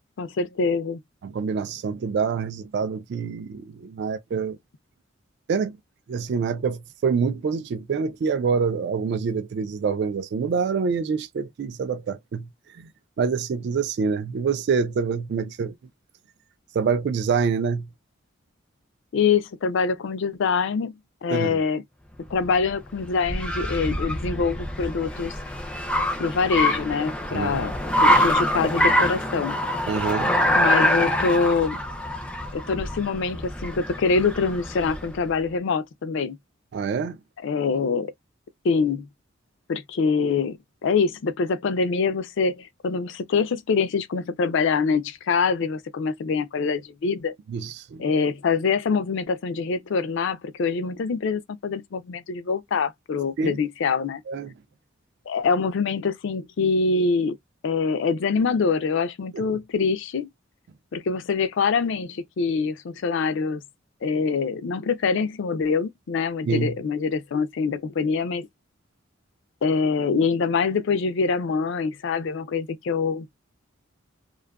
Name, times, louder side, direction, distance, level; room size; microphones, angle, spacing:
voice 1, 0.2-1.0 19.1-20.9 21.2-21.8 22.3-25.3 26.2-27.7 28.0-29.6 30.6-31.8 32.5-36.4 37.4-38.1 38.6-39.1 39.7-40.6 40.8-47.3 48.0-54.2 55.3-57.4 57.6-60.3 60.9-63.6 64.0-68.5 69.6-73.3, left 5 dB, 65° left, 0.4 m, -24 dB
voice 2, 1.2-4.6 5.5-5.8 6.1-12.5 12.7-12.9 13.2-15.7 16.7-17.9 21.3-21.6 27.3-27.6 29.9-30.3 36.7-37.2 47.5-48.1 53.4-53.6 54.3-54.5 59.3-59.5 66.5-66.7, right 5 dB, 55° right, 0.3 m, -26 dB
Car, 22.3-35.2, left 1 dB, 5° left, 0.4 m, -25 dB
2.5 x 2.3 x 2.3 m
head